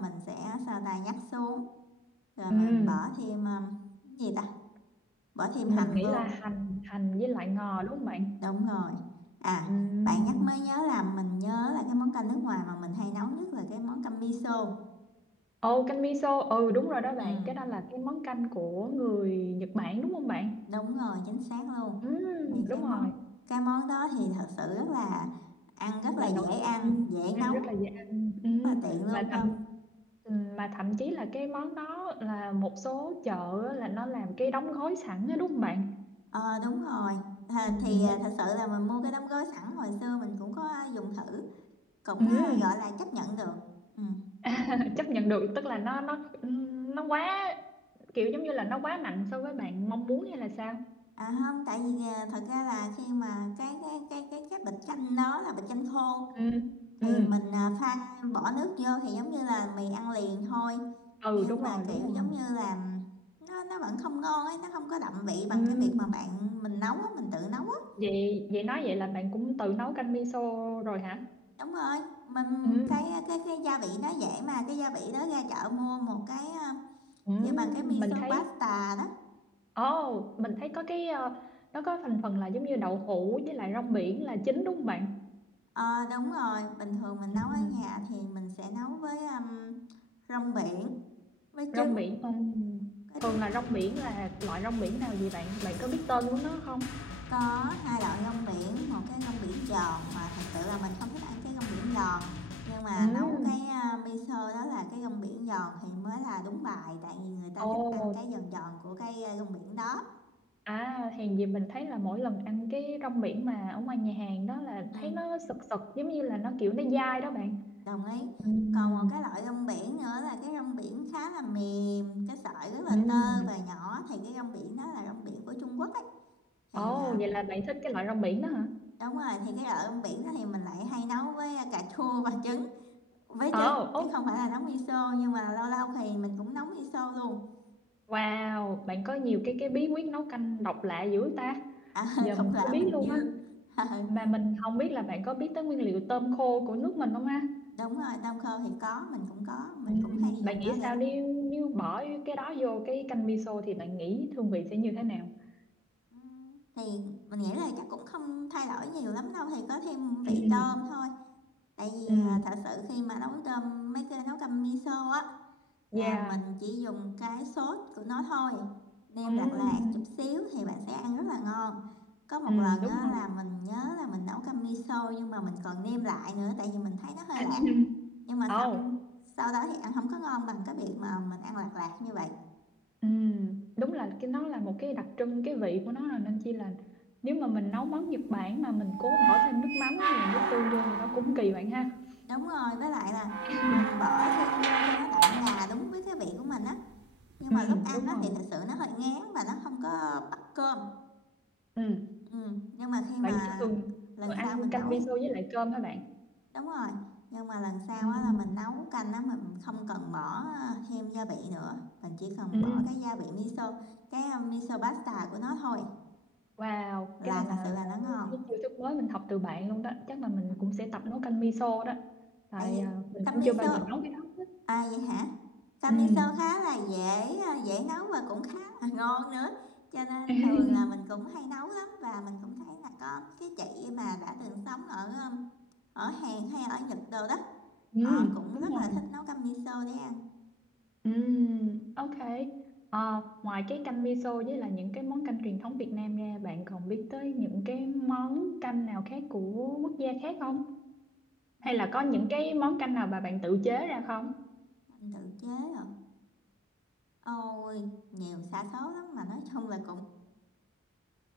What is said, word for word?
Mình sẽ, sao ta, nhắc xuống, rồi mình bỏ Ừm. thêm, ơ, gì ta? Bỏ thêm Mình hành nghĩ là vô. hành hành với lại ngò, đúng hông bạn? Đúng rồi. À, bạn nhắc mới Ừm. nhớ làm mình nhớ là cái món canh nước ngoài mà mình hay nấu nhất là cái món canh miso. Ồ, canh miso, ừ, đúng rồi đó bạn, cái đó Ừm. là cái món canh của người Nhật Bản, đúng hông bạn? Đúng rồi, chính xác luôn. Thì Ừm, cái đúng rồi. món cái món đó thì thật sự rất là ăn rất là Là nổi dễ ăn, ừm, dễ ăn rất là nấu, dễ ăn, rất là ừm, tiện mà luôn, phải thậm hông? ừm, mà thậm chí là cái món đó là một số chợ á là nó làm cái đóng gói sẵn á, đúng hông bạn? Ờ, đúng rồi. H thì, Ừm, à, nó thật sự là mình mua cái đóng gói sẵn hồi xưa mình cũng có dùng thử, cũng, a, Ừm. gọi là, chấp nhận được. Ừm. À, chấp nhận được, tức là nó nó, ừm, nó quá kiểu, giống như là, nó quá mặn so với bạn mong muốn hay là sao? À, hông, tại vì, à, thật ra là khi mà cái cái cái cái cái bịch canh đó là bịch canh khô, Ừm, thì ừm. mình, à, pha bỏ nước vô thì giống như là mì ăn liền thôi, Ừ, nhưng đúng mà, rồi, đúng kiểu, rồi. giống như là, nó nó vẫn không ngon ấy, nó không có đậm vị bằng cái việc mà Ừm. bạn mình nấu á, mình tự nấu á. Vậy vậy nói vậy là bạn cũng tự nấu canh miso rồi hả? Đúng rồi, mình Ừm. cái cái cái gia vị nó dễ mà, cái gia vị đó ra chợ mua một cái, a, kêu bằng cái Ừm, mình miso thấy pasta đó. Ồ, mình thấy có cái, ơ, nó có thành phần là giống như đậu hũ với lại rong biển là chính, đúng hông bạn? Ờ, đúng rồi, bình thường mình nấu ở Ừm. nhà thì mình sẽ nấu với, ưm, rong biển, với Rong trứng. biển, ừm, Với thường là rong biển là loại rong biển nào vậy bạn? Bạn có biết tên của nó không? Có hai loại rong biển, một cái rong biển giòn mà thật sự là mình không thích ăn cái rong biển giòn, nhưng mà nấu cái, Ừm. a, miso đó là cái rong biển giòn thì mới là đúng bài, tại vì người ta thích ăn cái Ồ. giòn giòn của cái, a, rong biển đó. À, hèn gì mình thấy là mỗi lần ăn cái rong biển mà ở ngoài nhà hàng đó là thấy Ừm. nó sực sực, giống như là nó, kiểu, nó dai đó bạn. Đồng ý. Còn một cái Ừm. loại rong biển nữa là cái rong biển khá là mềm, cái sợi rất là tơ và Ừm. nhỏ thì cái rong biển đó là rong biển của Trung Quốc ấy. Thì, Ồ, à vậy là bạn thích cái loại rong biển đó hả? Đúng rồi, thì cái loại rong biển đó thì mình lại hay nấu với, a, cà chua và trứng, với Ồ, trứng, chứ ố. không phải là nấu miso, nhưng mà lâu lâu thì mình cũng nấu miso luôn. Wow, bạn có nhiều cái cái bí quyết nấu canh độc lạ dữ ta, À, giờ mình độc mới lạ biết Bình luôn á. Dương. Mà mình hông biết là bạn có biết tới nguyên liệu tôm khô của nước mình hông ha? Đúng rồi, tôm khô thì có, mình cũng có, mình cũng hay Ừm, bạn dùng nghĩ nó để sao nếu nếu bỏ cái đó vô cái canh miso thì bạn nghĩ hương vị sẽ như thế nào? Ừm, thì mình nghĩ là chắc cũng không thay đổi nhiều lắm đâu, thì có thêm vị Ừm. tôm thôi. Tại vì, à, Ừm. thật sự khi mà nấu tôm mấy cái nấu canh miso á, là mình Yeah. chỉ dùng cái sốt của nó thôi, nêm lạt lạt chút Ừm. xíu thì bạn sẽ ăn rất là ngon. Có một Ừm, lần đúng á rồi. là mình nhớ là mình nấu canh miso nhưng mà mình còn nêm lại nữa, tại vì mình thấy nó hơi lạt, nhưng mà Ồ. xong sau đó thì ăn hổng có ngon bằng cái việc mà mình ăn lạt lạt như vậy. Ừm, đúng là cái nó là một cái đặc trưng, cái vị của nó à, nên chi là nếu mà mình nấu món Nhật Bản mà mình cố bỏ thêm nước mắm hay là nước tương vô thì nó cũng kỳ bạn ha. Đúng rồi, với lại là mình bỏ thêm vô cho nó đậm đà đúng với cái vị của mình á, nhưng mà lúc Ừm, ăn đúng á thì rồi. thật sự nó hơi ngán và nó không có bắt cơm. Ừm. Ừm, nhưng mà khi Bạn sẽ mà thường lần thường sau ăn mình canh nấu miso với lại cơm hả bạn? Đúng rồi, nhưng mà lần sau á là mình Ừm. nấu canh á, mình không cần bỏ, a, thêm gia vị nữa, mình chỉ cần bỏ cái Ừm. gia vị miso, cái, a, miso pasta của nó thôi. Wow, cái này Là thật là sự là là nó một cái ngon. chiêu thức mới mình học từ bạn luôn đó, chắc là mình cũng sẽ tập nấu canh miso đó, Tại tại, vì à, mình canh cũng chưa bao giờ miso nấu cái đó hết. à, vậy hả? Canh miso Ừm. khá là dễ, a, dễ nấu và cũng khá là ngon nữa, cho nên thường là mình cũng hay nấu lắm và mình cũng thấy là có cái chị mà đã từng sống ở, ưm, ở Hàn hay ở Nhật đồ đó, họ Ừm, cũng đúng rất là rồi. thích nấu canh miso để ăn. Ừm, ô kê. Ờ, ngoài cái canh miso với lại những cái món canh truyền thống Việt Nam ra, bạn còn biết tới những cái món canh nào khác của quốc gia khác hông? Hay là có những Ừm. cái món canh nào mà bạn tự chế ra không? Mình tự chế hả? Ôi, nhiều xa số lắm, mà nói chung là cũng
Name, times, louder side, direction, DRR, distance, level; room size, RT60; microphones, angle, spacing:
voice 1, 0.0-1.6 2.4-3.8 4.0-4.5 5.3-6.3 8.4-9.0 9.4-9.7 10.0-14.7 17.2-17.6 20.7-22.0 22.5-23.2 23.5-25.3 25.8-27.7 28.6-29.5 36.3-41.4 42.0-43.6 43.9-44.2 51.2-56.3 57.0-60.9 61.3-63.0 63.4-67.8 71.6-76.8 77.4-79.1 83.8-84.0 85.8-89.8 90.3-90.9 91.5-92.0 93.1-93.6 97.3-102.3 102.7-110.0 114.9-115.2 117.8-118.3 118.7-126.0 126.7-127.3 129.0-132.7 133.3-133.7 134.0-137.4 138.9-139.1 141.9-143.3 143.7-144.1 147.8-151.1 156.1-161.1 161.8-165.2 165.9-168.7 169.1-169.8 170.2-171.8 172.3-177.6 178.3-178.9 179.4-182.3 192.3-193.3 193.7-196.8 197.4-200.2 200.5-200.9 202.3-203.7 204.2-205.1 206.5-207.0 207.3-213.7 214.1-215.9 217.2-218.4 220.4-220.6 222.6-222.9 223.3-223.8 224.7-225.3 225.8-229.5 229.9-235.4 236.0-237.4 238.0-240.2 251.6-251.9 254.9-255.9 257.3-260.0, left 3 dB, 85° left, 5 dB, 1.0 m, -34 dB
voice 2, 2.5-3.0 5.7-8.3 9.7-10.5 15.6-20.5 22.0-23.1 26.2-26.5 26.8-27.0 27.4-28.8 29.1-29.5 30.3-35.9 37.7-38.2 42.2-42.6 44.4-47.6 48.1-50.8 56.4-56.6 57.0-57.3 61.2-62.4 65.5-66.2 68.0-71.2 72.6-73.0 77.3-78.4 79.8-81.3 81.7-85.1 87.3-87.7 91.7-92.8 93.2-96.9 103.0-103.5 107.6-108.1 110.7-115.4 115.7-117.5 118.4-119.1 122.9-123.5 126.8-128.7 133.5-134.1 138.1-141.6 142.2-143.3 144.1-147.5 149.9-155.3 160.3-160.7 162.1-162.4 165.9-166.4 169.2-170.0 172.5-173.2 177.4-177.9 178.5-178.8 183.0-186.8 187.2-191.9 193.4-193.9 197.5-198.4 201.8-202.0 203.2-203.9 204.3-206.0 208.0-208.5 212.5-212.8 216.6-222.0 222.5-224.5 225.9-226.2 230.3-230.8 237.9-239.0 241.0-242.5 242.9-250.6 251.6-254.3, equal, ahead, 7 dB, 0.5 m, -31 dB
sound 1, 93.2-102.8, left 4 dB, 60° left, 0.6 m, -43 dB
sound 2, 188.9-191.4 193.3-195.8 197.4-197.5, right 8 dB, 55° right, 0.6 m, -28 dB
9.2 x 6.9 x 7.6 m, 1.1 s
head